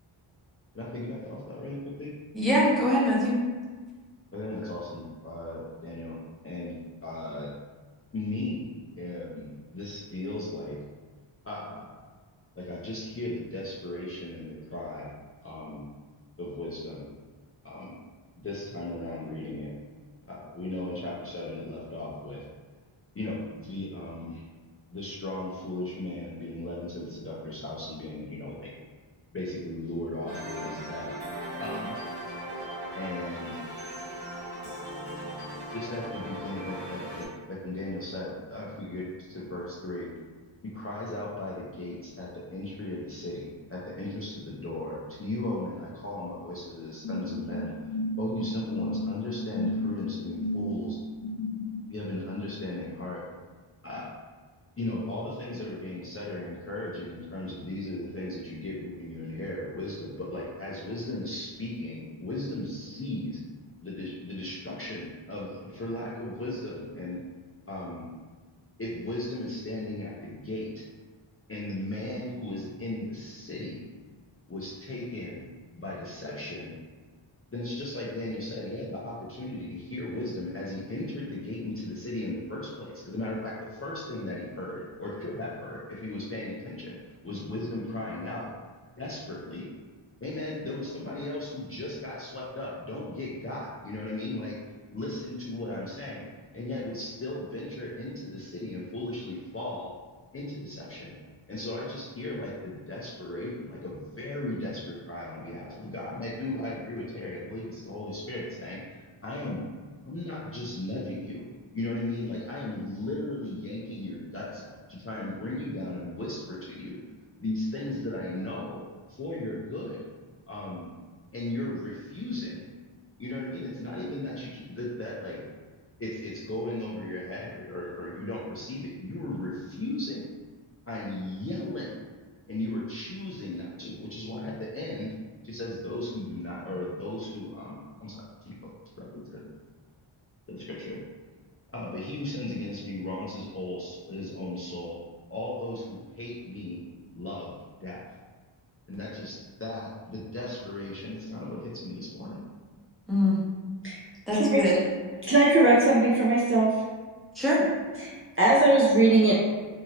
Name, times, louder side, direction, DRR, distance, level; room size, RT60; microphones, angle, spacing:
voice 1, 0.7-2.1 4.3-7.5 8.1-8.7 9.0-10.8 11.4-11.9 12.6-15.1 15.4-15.8 16.4-17.1 17.6-17.9 18.4-19.7 20.3-22.4 23.1-24.5 24.9-28.7 29.3-31.1 31.6-31.9 32.9-33.6 35.7-40.1 40.6-47.7 48.2-51.0 51.9-53.2 53.8-54.1 54.8-63.4 63.8-67.2 67.7-68.1 68.8-70.8 71.5-73.8 74.5-75.4 75.8-76.8 77.5-87.0 87.2-88.5 89.0-89.7 90.2-94.6 94.9-96.3 96.5-99.9 100.3-101.1 101.5-109.6 110.0-111.4 111.7-117.0 117.4-118.8 119.1-120.0 120.5-120.9 121.3-122.6 123.2-125.4 126.0-130.3 130.9-132.0 132.5-135.1 135.4-138.7 139.0-139.4 140.5-141.0 141.7-145.0 145.3-146.8 147.1-147.5 147.8-148.0 148.9-152.4, left 1 dB, 30° left, -7 dB, 0.5 m, -36 dB
voice 2, 2.3-3.3 153.1-153.4 154.3-154.7 157.3-157.7, left 1 dB, ahead, -8 dB, 0.9 m, -23 dB
sound 1, 30.3-37.2, equal, 55° right, 1.0 m, -38 dB
sound 2, 47.0-51.8, left 1 dB, 75° left, 0.7 m, -32 dB
voice 3, 155.2-156.7 158.0-158.1 158.4-159.4, right 2 dB, 25° right, -7 dB, 0.5 m, -20 dB
2.7 x 2.7 x 2.8 m, 1.4 s
wide cardioid pair, 95°, 50 cm